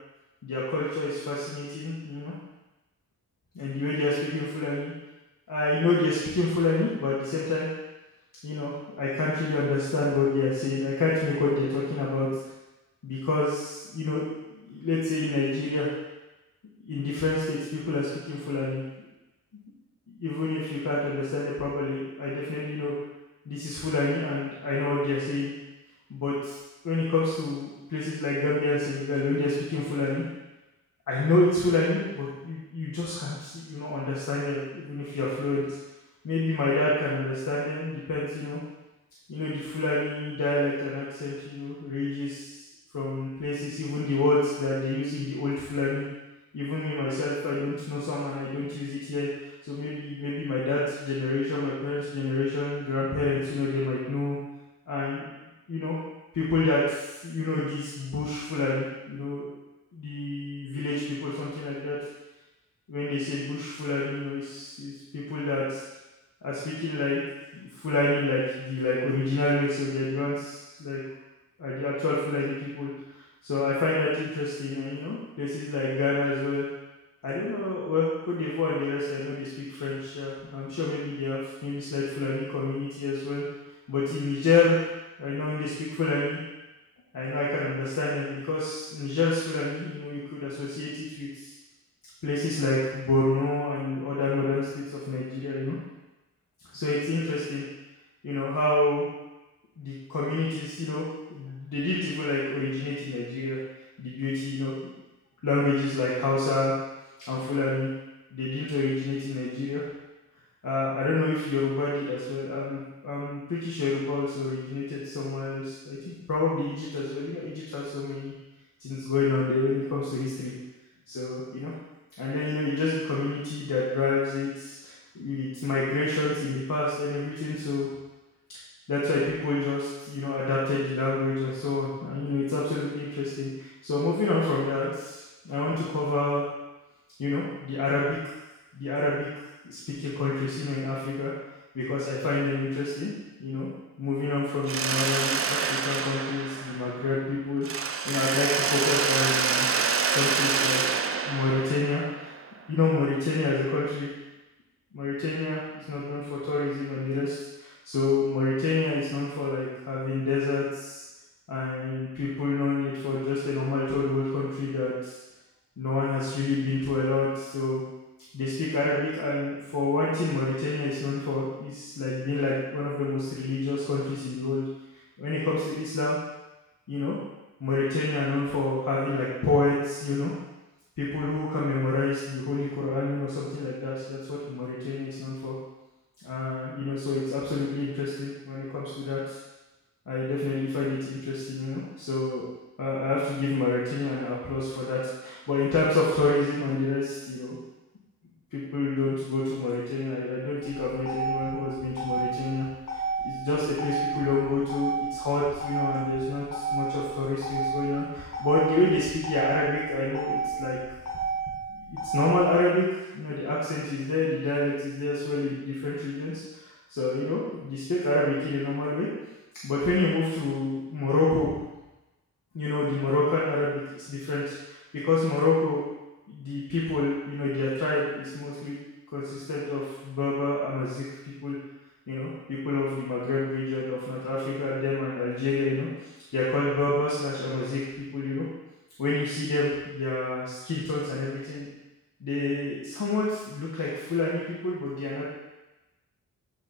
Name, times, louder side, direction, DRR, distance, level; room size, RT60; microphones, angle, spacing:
voice 1, 0.4-2.3 3.5-4.9 5.5-7.7 8.4-12.3 13.0-14.2 14.5-15.9 16.8-18.8 20.1-22.9 23.4-25.5 26.1-26.6 26.8-30.2 31.1-35.6 36.2-38.6 39.3-42.6 42.9-46.0 46.5-49.3 49.7-54.4 54.9-55.3 55.7-56.0 56.3-59.5 59.9-62.0 62.9-65.8 66.4-67.2 67.5-71.0 71.6-72.9 73.4-76.7 77.2-83.4 83.9-84.9 85.2-86.4 87.1-91.5 92.2-95.8 96.7-97.6 98.2-99.0 99.8-103.6 104.0-104.9 105.4-106.7 107.3-107.9 108.3-109.8 110.6-118.3 118.8-120.5 121.1-121.7 122.2-127.9 128.9-136.5 137.2-138.3 138.7-139.3 139.6-141.3 141.7-143.1 143.4-143.7 144.0-149.7 150.1-150.8 151.3-152.3 152.7-154.1 154.9-161.0 161.5-165.2 165.8-167.8 168.3-174.7 175.2-176.2 176.9-177.2 177.6-180.3 181.0-185.5 186.2-189.4 190.1-192.4 192.8-197.6 198.5-210.8 211.9-219.1 219.6-221.5 222.5-224.8 225.0-225.8 226.3-228.7 229.1-231.5 232.1-238.5 239.0-241.7 242.2-245.2, left 3 dB, 70° left, -6 dB, 1.8 m, -28 dB
Mechanisms, 144.7-147.3 147.6-152.5, right 6 dB, 40° right, 0.5 m, -27 dB
Motor vehicle (road), 200.6-212.6, right 4 dB, 90° left, 2.1 m, -31 dB
10.0 x 4.3 x 4.4 m, 1.0 s
cardioid pair, 65°, 33 cm